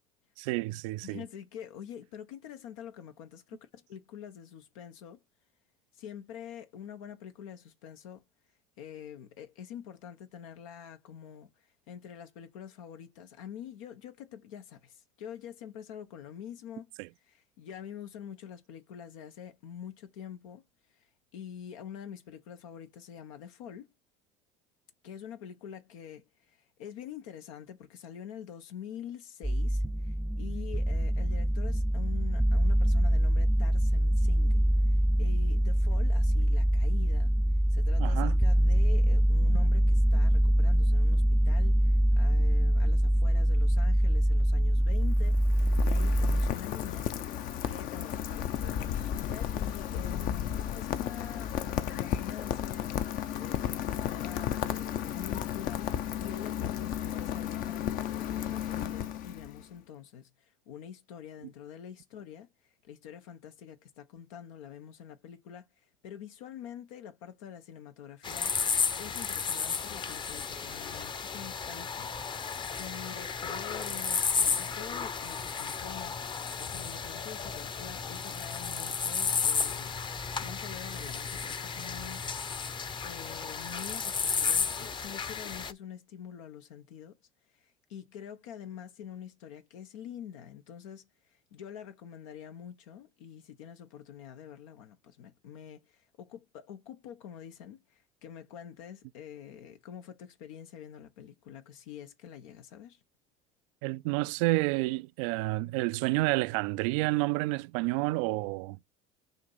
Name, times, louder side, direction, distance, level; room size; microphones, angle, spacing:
voice 1, 0.4-1.2 17.0-17.1 38.0-38.4 103.8-108.8, right 21 dB, 80° right, 0.4 m, -29 dB
voice 2, 1.0-5.2 5.9-8.2 8.8-16.9 17.2-20.6 20.9-23.9 25.0-37.3 37.7-45.4 45.8-47.1 47.7-62.5 62.8-68.5 68.9-76.2 76.6-79.9 80.4-82.2 83.0-87.2 87.5-103.0, left 9 dB, 85° left, 1.1 m, -46 dB
sound 1, 29.4-46.5, equal, ahead, 0.4 m, -24 dB
Rain, 44.8-59.6, left 10 dB, 60° left, 0.9 m, -34 dB
sound 2, 68.2-85.7, left 6 dB, 30° left, 0.8 m, -33 dB
6.2 x 2.9 x 5.5 m
supercardioid pair, 85°, 16 cm